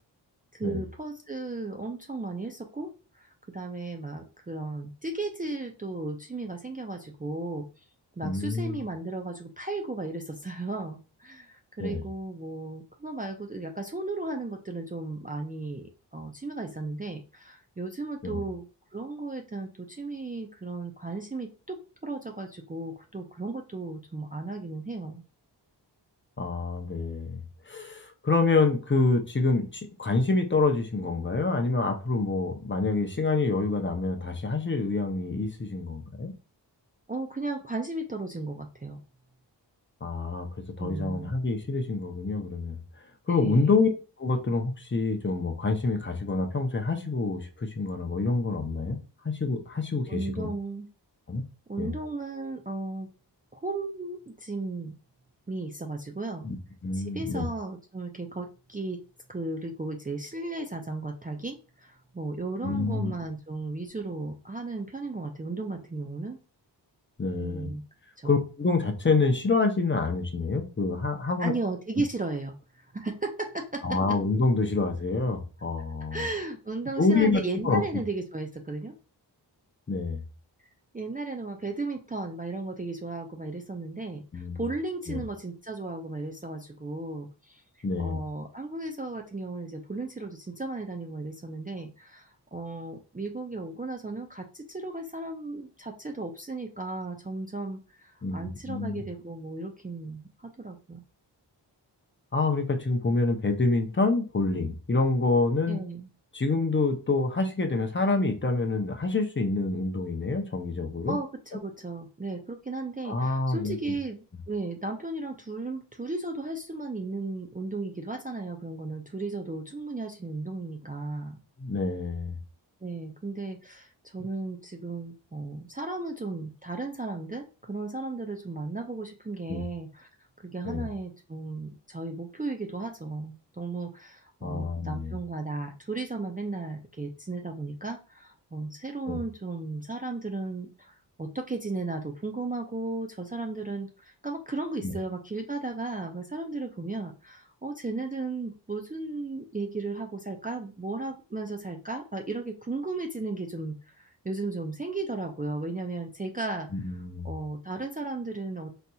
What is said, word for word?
그 네. 퍼즐 엄청 많이 했었고 그다음에 막 그런 뜨개질도 취미가 생겨 가지고 막 수세미 음. 만들어 가지고 팔고 막 이랬었어요. 네. 그리고 뭐 그거 말고도 약간 손으로 하는 것들은 좀 많이 어 취미가 있었는데 요즘은 네네. 또 그런 거에 대한 또 취미 그런 관심이 뚝 떨어져 가지고 그 또 그런 것도 좀 안 하기는 해요. 아 네. 그러면 그 지금 치 관심이 떨어지신 건가요? 아니면 앞으로 뭐 만약에 시간이 여유가 나면 다시 하실 의향이 있으신 건가요? 어 그냥 관심이 떨어진 것 같아요. 아 그래서 더 이상은 음. 하기 싫으신 거군요 그러면. 그럼 네. 운동이 이런 것들은 혹시 좀 뭐 관심이 가시거나 평소에 하시고 싶으신 거나 뭐 이런 건 없나요? 하시고 하시고 계시거나. 운동 예. 운동은 어 홈짐이 있어 가지고요. 음 네. 집에서 좀 이렇게 걷기 그리고 이제 실내 자전거 타기 뭐 요런 음. 것만 좀 위주로 하는 편인 것 같아요 운동 같은 경우는. 네. 음 그럼 그쵸. 운동 자체는 싫어하지는 않으시네요? 그 하 하고 아니요. 되게 싫어해요. 아 운동도 싫어하세요? 어. 운동 놀이 싫어하는데 같은 건 옛날에는 없으 되게 좋아했었거든요. 네. 옛날에는 막 배드민턴 막 이런 거 되게 좋아하고 막 이랬었는데 음 볼링 네. 치는 거 진짜 좋아하고 막 이랬어 가지고 네. 어 한국에서 같은 경우는 이제 볼링 치러도 진짜 많이 다니고 막 이랬었는데 어 미국에 오고 나서는 같이 치러 갈 사람 자체도 없으니까 점점 안 치러 가게 음. 되고 뭐 이렇긴 하더라고요. 아 그러니까 지금 보면은 배드민턴, 볼링 이런 거는 네. 지금도 또 하시게 되면 사람이 있다면은 하실 수 있는 운동이네요 정기적으로? 어 그쵸, 그쵸. 네 그렇긴 한데 아 네네. 솔직히 음. 네 남편이랑 둘 둘이서도 할 수만 있는 운동이기도 하잖아요 그런 거는. 둘이서도 충분히 할 수 있는 운동이니까. 네. 네 근데 저는 지금 어 사람을 좀 다른 사람들 그런 사람들을 좀 만나 보고 싶은 네. 게 그게 네. 하나의 좀 저희 목표이기도 하죠. 너무 어 아 네. 남편과 나 둘이서만 맨날 이렇게 지내다 보니까 어 네. 새로운 좀 사람들은 어떻게 지내나도 궁금하고 저 사람들은 그러니까 막 그런 거 네. 있어요. 막 길 가다가 막 사람들을 보면 '어 쟤네들은 무슨 얘기를 하고 살까? 뭘 하면서 살까?' 막 이렇게 궁금해지는 게 좀 요즘 좀 생기더라고요. 왜냐하면 제가 음. 어 다른 사람들은 어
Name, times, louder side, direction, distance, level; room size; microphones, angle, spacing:
voice 1, 0.5-7.7 8.2-18.6 18.9-25.2 37.1-39.0 40.8-41.3 43.3-43.8 50.1-50.9 51.7-53.1 53.5-55.0 55.5-56.5 56.9-59.0 59.3-66.4 67.3-67.8 68.2-68.4 71.4-72.5 72.9-74.2 76.1-79.0 80.9-87.6 88.0-101.0 105.7-106.1 111.1-121.4 122.8-130.1 130.4-156.7 157.2-158.7, right 3 dB, 20° right, 0.4 m, -35 dB
voice 2, 8.2-8.8 11.8-12.0 18.2-18.4 26.4-36.3 40.0-42.8 43.3-43.9 44.2-49.0 49.2-50.5 51.3-51.5 51.8-51.9 56.4-56.6 56.8-57.5 62.6-63.1 67.2-67.7 68.2-71.5 73.8-76.3 77.0-77.8 79.9-80.2 84.3-84.6 85.1-85.2 87.8-88.2 98.2-99.0 102.3-105.8 106.3-111.2 113.0-113.8 121.6-122.4 129.5-129.6 130.6-130.9 134.4-135.1 139.1-139.2 144.8-144.9 156.7-157.3, left 3 dB, 25° left, 0.6 m, -27 dB
4.2 x 2.7 x 2.2 m
wide cardioid pair, 105°, 44 cm